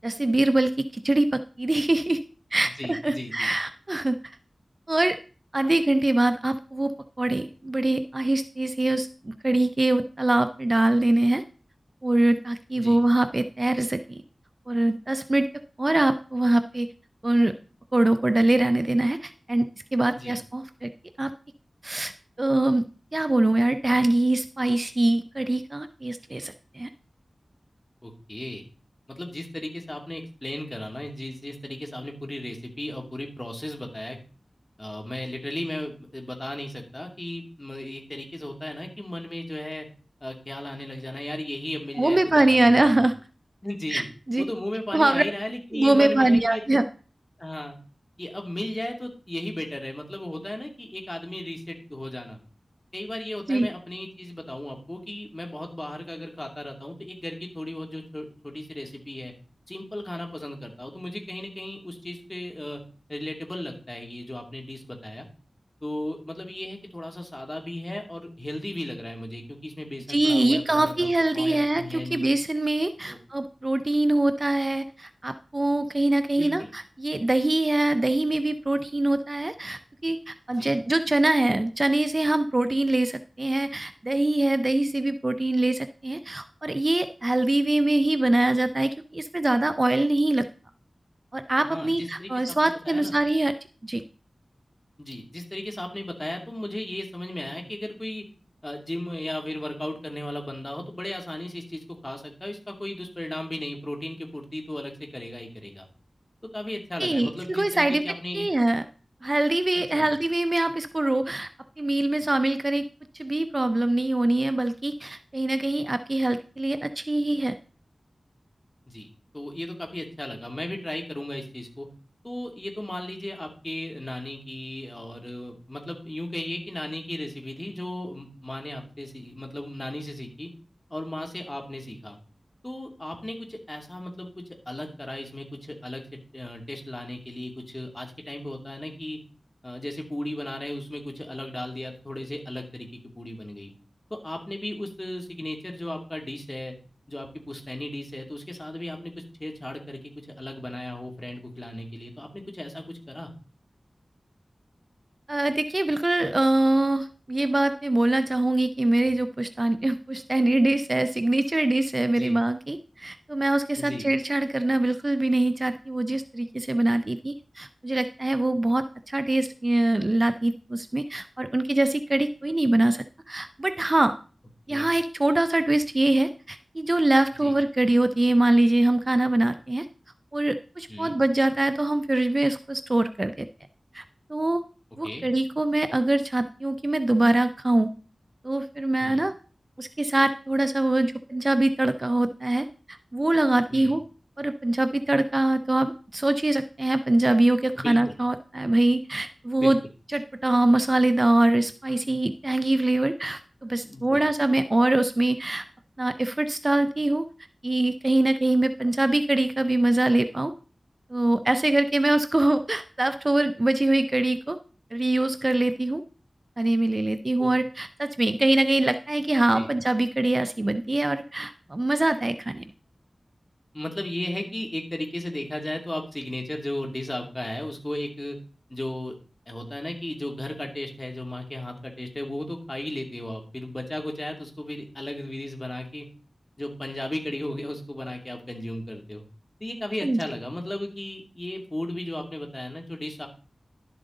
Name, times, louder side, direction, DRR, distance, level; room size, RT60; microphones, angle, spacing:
voice 1, 0.0-2.2 2.5-4.2 4.9-5.2 5.5-6.9 7.2-11.4 12.0-14.2 14.7-16.9 17.2-17.5 17.9-20.9 21.2-21.3 21.8-22.1 22.4-22.9 23.1-26.9 42.0-43.1 43.9-44.5 44.9-45.2 45.7-46.8 53.5-53.7 70.1-90.4 91.3-93.5 93.8-94.0 107.0-108.0 108.3-108.8 109.2-111.5 111.8-112.8 113.1-117.6 155.3-174.1 174.7-179.9 180.3-183.5 183.9-184.0 184.3-184.6 185.0-187.9 188.4-189.3 189.8-194.0 194.4-199.8 200.1-205.6 206.0-207.3 207.6-210.5 211.1-214.6 214.9-216.0 216.6-222.6 240.0-240.2, right 2 dB, 40° right, 10 dB, 0.6 m, -23 dB
voice 2, 2.8-3.5 12.8-13.0 20.1-20.4 28.0-28.6 29.1-34.2 34.8-39.9 40.2-43.0 43.6-44.1 44.4-46.8 47.4-47.8 48.2-52.4 52.9-59.3 59.7-62.8 63.1-65.2 65.8-71.1 71.3-72.3 73.1-73.2 76.3-76.7 80.6-80.7 91.7-92.6 92.8-93.1 95.0-98.2 98.6-105.9 106.5-108.5 109.9-110.1 118.9-119.1 119.3-121.9 122.2-130.5 130.9-132.2 132.6-139.2 139.6-142.9 143.1-143.7 144.1-146.7 147.1-153.3 162.2-162.4 163.8-164.1 174.7-174.9 177.4-177.5 180.9-181.2 185.0-185.2 189.0-189.2 193.7-194.0 197.8-198.1 199.6-199.7 203.8-204.3 217.4-217.5 219.5-219.7 223.7-228.4 228.7-229.1 229.5-236.1 236.6-239.2 239.6-243.3, left 1 dB, 25° left, 2 dB, 2.7 m, -35 dB
11.5 x 7.5 x 3.9 m, 0.37 s
wide cardioid pair, 55°, 0 cm